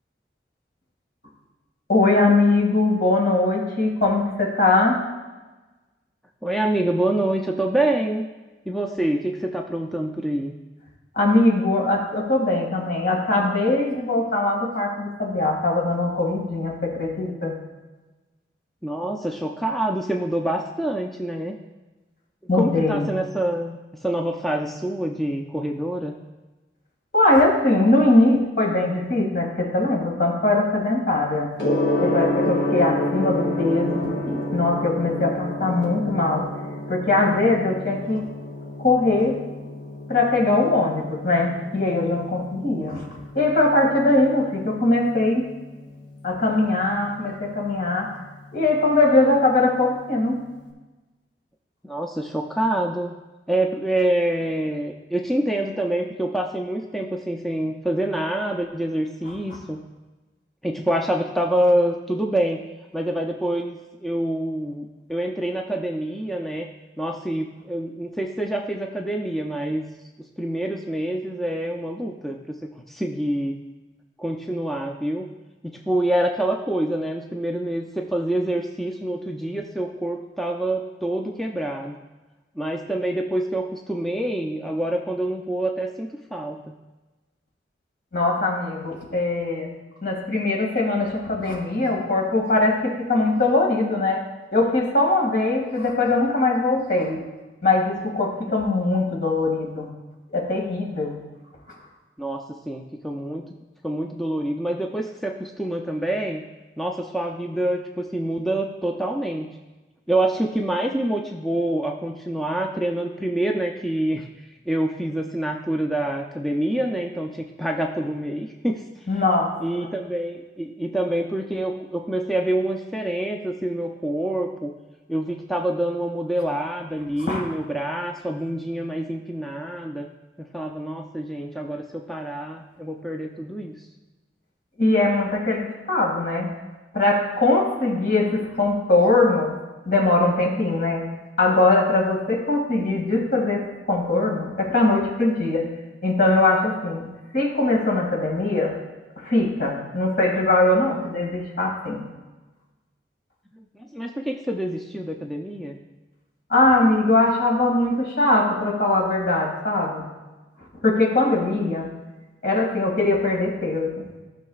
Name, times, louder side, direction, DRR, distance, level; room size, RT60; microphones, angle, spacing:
voice 1, 1.9-5.0 11.2-17.5 22.5-23.1 27.1-31.5 32.0-36.5 36.9-38.3 38.8-39.4 40.1-43.1 43.3-45.5 46.2-48.2 48.5-50.4 88.1-89.7 90.0-94.2 94.5-97.2 97.6-99.9 100.3-101.2 119.1-119.9 127.3-127.4 134.8-136.5 136.9-139.5 139.9-141.1 141.4-145.7 146.0-148.8 149.2-152.0 156.5-160.0 160.8-161.9 162.4-164.1, left 2 dB, 55° left, -1 dB, 2.2 m, -21 dB
voice 2, 6.4-8.3 8.7-10.5 18.8-21.6 22.5-26.1 51.8-53.1 53.5-59.8 60.6-62.6 62.9-66.7 67.0-69.9 70.4-72.5 72.9-73.6 74.2-75.3 75.6-81.9 82.6-86.6 102.2-103.5 103.8-106.4 106.8-109.5 110.1-114.3 114.7-118.9 119.6-124.7 125.1-130.1 130.4-133.8 153.8-155.8, right 1 dB, ahead, 0 dB, 0.5 m, -26 dB
Gong, 31.6-50.6, left 1 dB, 80° left, 2.0 m, -31 dB
16.5 x 6.4 x 2.4 m, 1.2 s
head